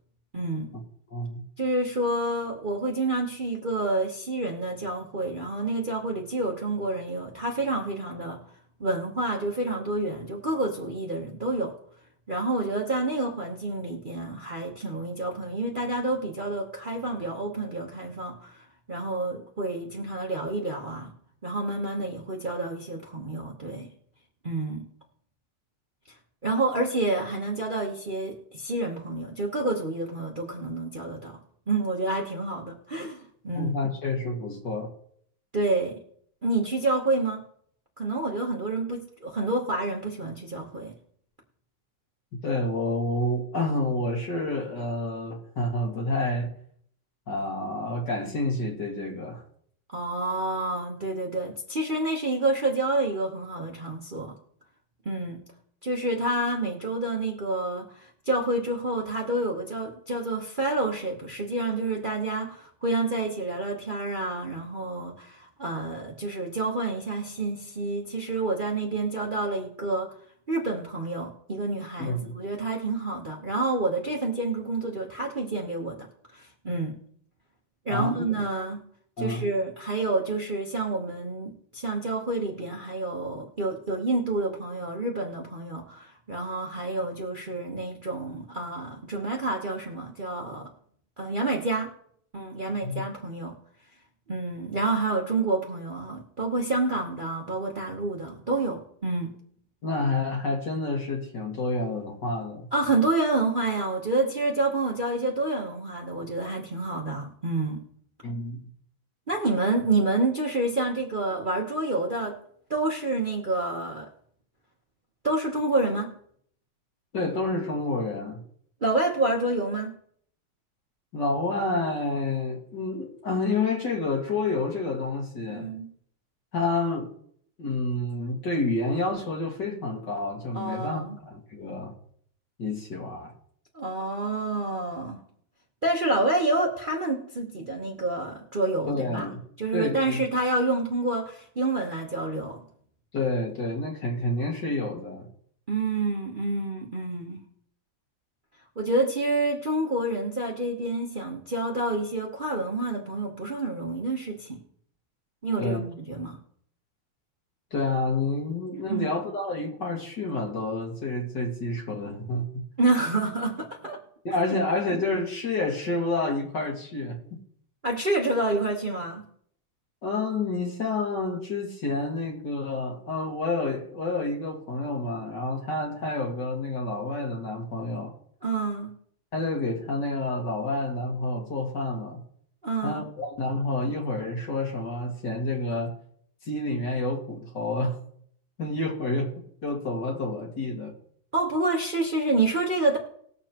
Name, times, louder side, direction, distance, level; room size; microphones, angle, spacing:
voice 1, 0.3-0.7 1.6-8.4 8.8-11.7 12.3-21.1 21.4-23.9 24.4-24.9 26.4-31.4 31.7-33.8 35.5-36.0 36.4-37.4 38.0-40.9 49.9-54.4 55.0-55.4 55.8-70.1 70.5-76.1 76.3-77.0 77.8-78.8 79.2-90.7 91.2-91.9 92.3-93.6 94.3-99.3 102.7-107.8 109.3-112.4 112.7-114.1 115.2-116.1 118.8-119.9 125.5-125.9 130.5-131.2 133.7-135.2 135.8-139.3 139.6-142.6 145.7-147.4 148.8-154.6 155.4-156.4 158.9-159.1 162.8-164.0 167.8-169.3 178.4-178.9 182.6-183.1 191.3-193.0, right 2 dB, 30° right, 0.9 m, -28 dB
voice 2, 1.1-1.4 33.5-34.9 42.4-46.5 47.3-49.4 72.0-72.3 77.9-78.2 79.2-79.4 92.8-93.0 99.8-102.7 108.2-108.6 117.1-118.4 121.1-125.7 126.5-127.1 127.6-131.9 132.6-133.3 138.9-139.4 139.7-140.2 143.1-145.3 155.6-155.8 157.7-162.6 164.2-167.4 170.0-178.1 179.3-182.2 182.8-185.9 186.4-188.0 188.6-189.3 189.6-190.9, left 2 dB, 55° left, 2.4 m, -29 dB
20.5 x 7.1 x 3.0 m
omnidirectional pair, 2.3 m